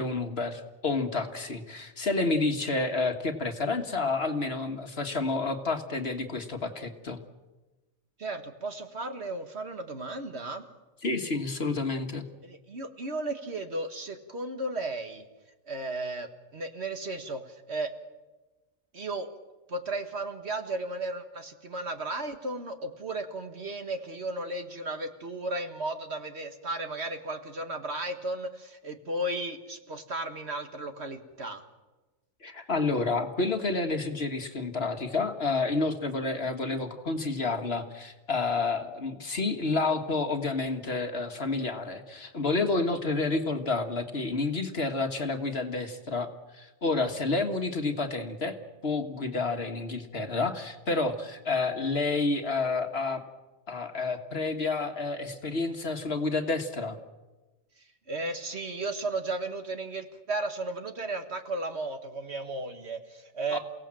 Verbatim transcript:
un Uber o un taxi. Se lei mi dice eh, che preferenza ha, almeno facciamo eh, parte de- di questo pacchetto. Certo, posso farle, un- farle una domanda? Sì, sì, assolutamente. Eh, Io, io le chiedo, secondo lei, eh, ne- nel senso, eh, io potrei fare un viaggio e rimanere una settimana a Brighton, oppure conviene che io noleggi una vettura in modo da vede- stare magari qualche giorno a Brighton e poi spostarmi in altre località? Allora, quello che le, le suggerisco in pratica, eh, inoltre vole- eh, volevo consigliarla, eh, sì, l'auto ovviamente eh, familiare. Volevo inoltre ricordarla che in Inghilterra c'è la guida a destra. Ora, se lei è munito di patente, può guidare in Inghilterra, però eh, lei eh, ha, ha, eh, previa eh, esperienza sulla guida a destra. Eh sì, io sono già venuto in Inghilterra, sono venuto in realtà con la moto, con mia moglie. Eh,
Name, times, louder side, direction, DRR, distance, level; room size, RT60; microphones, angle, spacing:
voice 1, 0.0-7.2 11.0-12.2 32.4-46.3 46.5-48.5 48.8-53.2 53.7-57.0 63.5-63.6, left 3 dB, 45° left, 5 dB, 1.7 m, -29 dB
voice 2, 8.2-10.6 12.4-15.2 15.7-17.9 18.9-19.3 19.7-31.6 58.1-63.6, right 2 dB, 50° right, 7 dB, 1.8 m, -34 dB
29.0 x 17.0 x 7.6 m, 1.2 s
omnidirectional pair, 1.4 m